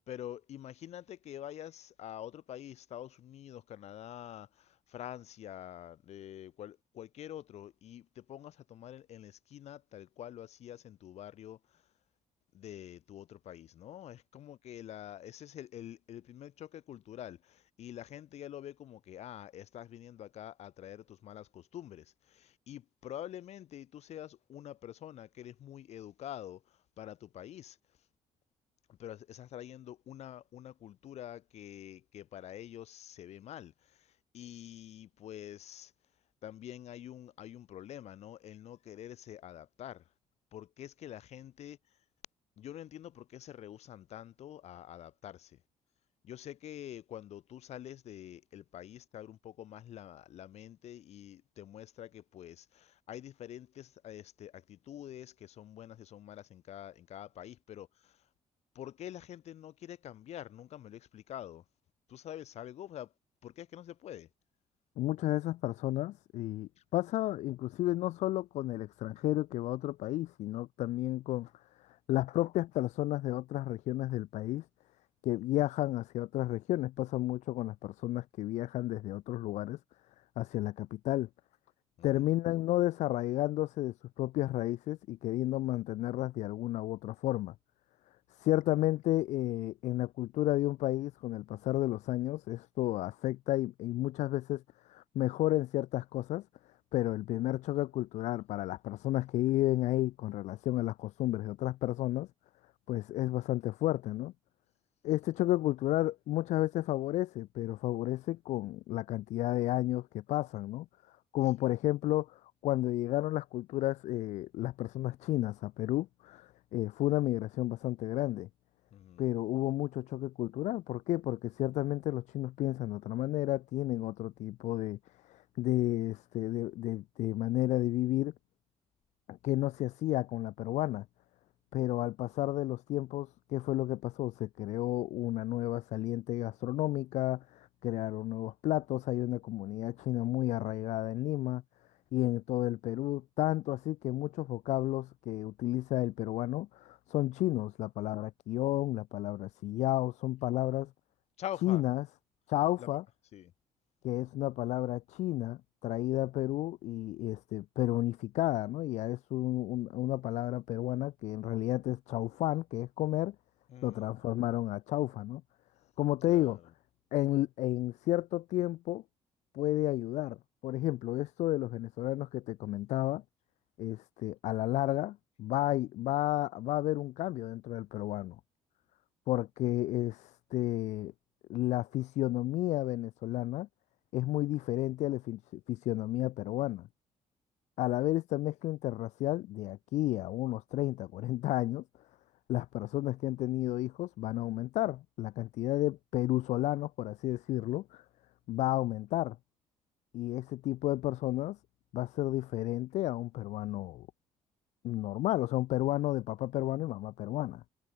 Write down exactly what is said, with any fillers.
Pero imagínate que vayas a otro país, Estados Unidos, Canadá, Francia, de cual- cualquier otro, y te pongas a tomar en, en la esquina tal cual lo hacías en tu barrio de tu otro país, ¿no? Es como que la, ese es el, el- el primer choque cultural y la gente ya lo ve como que, ah, estás viniendo acá a traer tus malas costumbres. Y probablemente tú seas una persona que eres muy educado para tu país, pero es- estás trayendo una, una cultura que, que para ellos se ve mal. Y pues también hay un, hay un problema, ¿no? El no quererse adaptar. Porque es que la gente, yo no entiendo por qué se rehúsan tanto a adaptarse. Yo sé que cuando tú sales del país te abre un poco más la, la mente y te muestra que pues hay diferentes este, actitudes que son buenas y son malas en cada, en cada país, pero ¿por qué la gente no quiere cambiar? Nunca me lo he explicado. ¿Tú sabes algo? O sea, ¿por qué es que no se puede? Muchas de esas personas, y pasa inclusive no solo con el extranjero que va a otro país, sino también con las propias personas de otras regiones del país que viajan hacia otras regiones. Pasa mucho con las personas que viajan desde otros lugares hacia la capital. Ujú. Terminan no desarraigándose de sus propias raíces y queriendo mantenerlas de alguna u otra forma. Ciertamente, eh, en la cultura de un país, con el pasar de los años, esto afecta y, y muchas veces mejora en ciertas cosas, pero el primer choque cultural para las personas que viven ahí con relación a las costumbres de otras personas, pues es bastante fuerte, ¿no? Este choque cultural muchas veces favorece, pero favorece con la cantidad de años que pasan, ¿no? Como por ejemplo, cuando llegaron las culturas, eh, las personas chinas a Perú, eh, fue una migración bastante grande, Ujú. pero hubo mucho choque cultural. ¿Por qué? Porque ciertamente los chinos piensan de otra manera, tienen otro tipo de, de, este, de, de- de manera de vivir que no se hacía con la peruana. Pero al pasar de los tiempos, ¿qué fue lo que pasó? Se creó una nueva saliente gastronómica, crearon nuevos platos, hay una comunidad china muy arraigada en Lima y en todo el Perú, tanto así que muchos vocablos que utiliza el peruano son chinos. La palabra quión, la palabra sillao, son palabras Chaufa. chinas, La pa- chaufa, sí. que es una palabra china traída a Perú y este, perunificada, ¿no? Y ya es un- un- una palabra peruana que en realidad es chaufán, que es comer, lo Ujú. transformaron a chaufa, ¿no? Como te digo, Claro. en, en cierto tiempo puede ayudar. Por ejemplo, esto de los venezolanos que te comentaba, este, a la larga va, a y- va, va a haber un cambio dentro del peruano porque este, la fisionomía venezolana es muy diferente a la fi- fisionomía peruana. Al haber esta mezcla interracial, de aquí a unos treinta, cuarenta años, las personas que han tenido hijos van a aumentar. La cantidad de peruzolanos, por así decirlo, va a aumentar. Y ese tipo de personas va a ser diferente a un peruano normal, o sea, un peruano de papá peruano y mamá peruana.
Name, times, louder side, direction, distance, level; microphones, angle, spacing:
voice 1, 0.1-11.8 12.5-27.8 28.9-35.9 36.4-40.1 40.5-41.8 42.6-45.6 46.2-58.2 58.7-61.6 62.1-63.1 63.4-64.3 82.0-82.1 118.9-119.3 151.4-151.8 152.8-152.9 153.3-153.5 163.7-164.1 166.3-166.6, left 11 dB, 65° left, 1.4 m, -46 dB
voice 2, 65.0-71.5 71.8-74.6 75.2-79.8 80.4-81.3 82.0-87.5 88.4-94.6 94.9-96.4 96.9-102.3 102.9-104.3 105.0-110.9 111.3-118.5 119.2-125.0 125.2-128.3 129.3-131.1 131.7-141.6 142.1-150.9 151.6-152.0 152.5-153.0 154.0-163.4 163.8-165.4 166.0-166.6 167.1-169.0 169.5-170.4 170.6-173.2 173.8-178.4 179.3-181.1 181.5-183.7 184.1-186.9 187.8-191.8 192.5-198.0 198.5-199.4 200.1-201.6 201.9-204.1 204.8-207.6, left 16 dB, 80° left, 0.6 m, -32 dB
cardioid pair, 110°, 12 cm